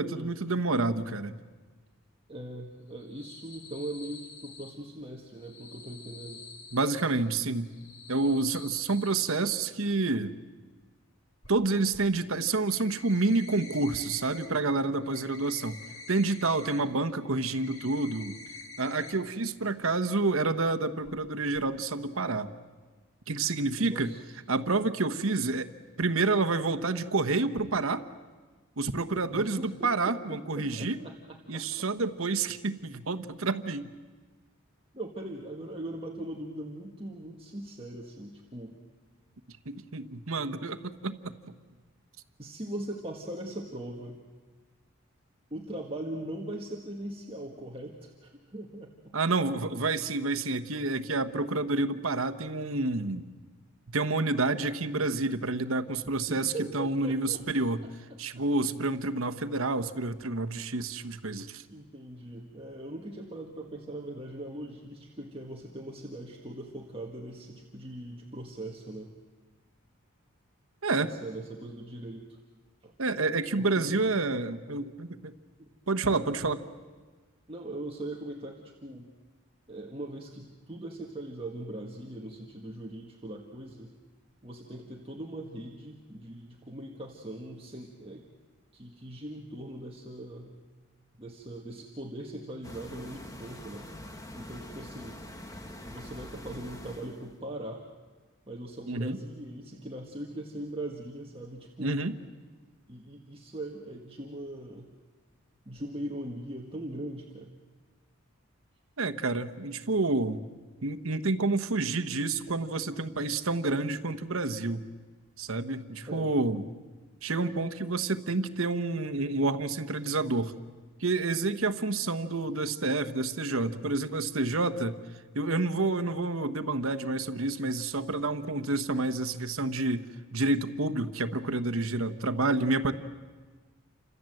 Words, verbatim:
É tudo muito demorado, cara. É, é, isso então é meio que pro próximo semestre, né? Pelo que eu tô entendendo. Basicamente, sim. É o- s- são processos que todos eles têm editais, são, são tipo mini concursos, sabe? Pra galera da pós-graduação. Tem edital, tem uma banca corrigindo tudo. A, a que eu fiz, por acaso, era da, da Procuradoria-Geral do Estado do Pará. O que que significa? Nossa. A prova que eu fiz é, primeiro ela vai voltar de correio para o Pará, os procuradores do Pará vão corrigir e só depois que volta para mim. Não, peraí, agora, agora bateu uma dúvida muito, muito sincera, assim, tipo, Mano, se você passar nessa prova, o trabalho não vai ser presencial, correto? ah não, vai sim, vai sim. Aqui é que a Procuradoria do Pará tem um tem uma unidade aqui em Brasília para lidar com os processos que estão no nível superior, tipo o Supremo Tribunal Federal, o Superior Tribunal de Justiça, esse tipo de coisa. Entendi. É, eu nunca tinha parado para pensar, na verdade, na logística, que é você ter uma cidade toda focada nesse tipo de, de processo, né? Essa, É, nessa coisa do direito. é, é é que o Brasil é. Pode falar, pode falar. Não, eu só ia comentar que, tipo, é, uma vez que tudo é centralizado em Brasília, no sentido jurídico da coisa, você tem que ter toda uma rede de, de comunicação sem- é, que, que gira em torno dessa, dessa, desse poder centralizado no único ponto, né? Então, tipo assim, você vai estar fazendo um trabalho para o Pará, mas você é um Uhum, brasiliense que nasceu e cresceu em Brasília, sabe? Tipo, uhum. e, e isso é, é de uma, de uma ironia tão grande, cara. É, cara, e, tipo, não não tem como fugir disso quando você tem um país tão grande quanto o Brasil, sabe? É, Tipo, chega um ponto que você tem que ter um, um um órgão centralizador. Que esse aí que é a função do, do S T F, do S T J. Por exemplo, o S T J, eu, eu não vou, eu não vou debandar demais sobre isso, mas só para dar um contexto a mais essa questão de direito público, que é a Procuradoria-Geral do Trabalho, e minha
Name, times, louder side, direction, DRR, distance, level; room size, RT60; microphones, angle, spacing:
voice 1, 0.0-1.3 6.7-7.7 8.1-10.3 11.5-15.8 16.1-18.4 18.8-22.5 23.3-24.1 24.5-25.7 26.0-28.0 28.8-31.0 31.5-33.9 39.6-41.3 49.1-53.3 53.9-57.8 58.2-61.6 70.8-71.1 73.0-75.3 75.9-76.6 98.9-99.2 101.8-102.1 109.0-110.4 110.8-114.8 115.4-116.6 117.2-120.5 121.0-125.0 125.3-132.9, right 3 dB, 75° right, 8 dB, 1.2 m, -29 dB
voice 2, 2.3-6.5 23.8-24.2 29.3-31.7 34.9-38.7 42.4-44.2 45.5-49.1 56.3-57.4 57.8-58.2 61.7-69.1 71.0-72.4 72.8-72.9 73.6-74.0 75.6-75.7 77.5-79.1 79.7-83.9 84.4-88.3 88.7-90.6 91.2-93.9 94.3-95.2 95.8-97.8 98.5-102.0 102.9-104.9 105.6-107.5 116.1-116.3, right 1 dB, 25° right, 0 dB, 1.7 m, -40 dB
sound 1, 2.9-4.7 5.3-7.0 7.6-9.4 11.4-11.5 11.9-12.0 12.5-14.5 14.8-16.8 17.1-19.1 19.4-19.5 19.9-20.0 21.0-21.2 21.5-21.6, left 3 dB, 75° left, 4.2 m, -48 dB
sound 2, 92.6-97.4, left 1 dB, 15° left, 1.6 m, -44 dB
29.0 x 26.0 x 7.9 m, 1.4 s
head